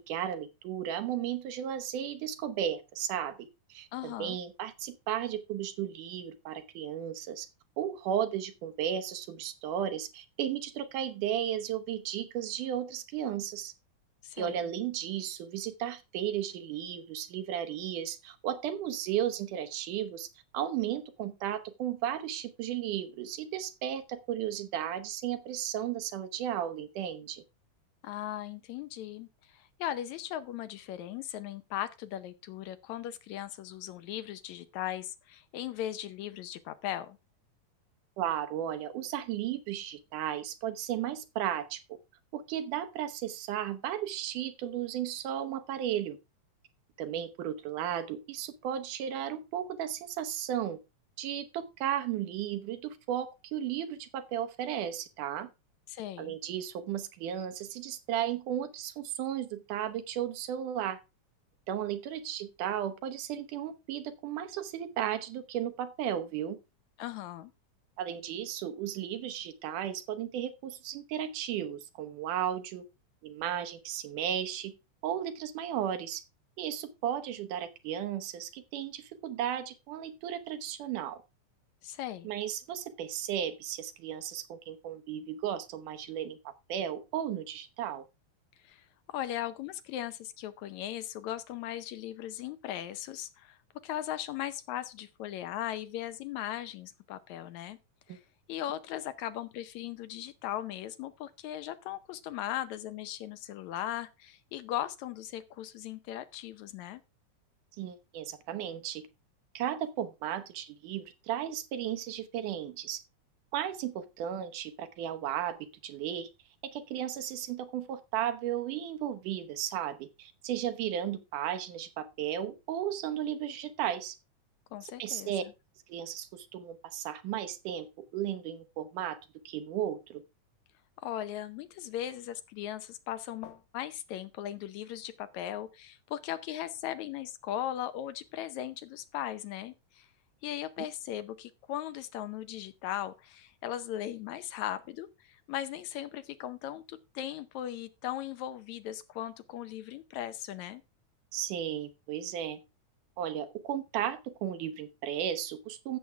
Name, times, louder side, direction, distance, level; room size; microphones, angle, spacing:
voice 1, 0.0-7.5 7.8-13.7 14.4-20.3 20.5-27.4 38.2-42.0 42.3-46.2 47.0-50.8 51.2-55.5 56.2-61.0 61.7-66.6 68.0-72.9 73.2-74.7 75.0-76.2 76.6-81.2 82.2-88.0 98.1-98.2 107.8-109.1 109.5-113.0 113.5-116.3 116.6-124.2 125.0-125.4 125.9-127.9 128.1-129.2 129.5-130.2 151.3-152.6 153.2-156.0, right 10 dB, 85° right, 2.5 m, -34 dB
voice 2, 3.9-4.4 14.2-14.6 28.0-37.2 55.9-56.4 67.0-67.5 81.8-82.3 88.6-93.6 93.8-97.8 98.1-98.2 98.5-107.0 124.7-125.5 131.0-140.1 140.4-150.8, left 12 dB, 75° left, 1.9 m, -38 dB
15.0 x 7.0 x 3.5 m
omnidirectional pair, 3.6 m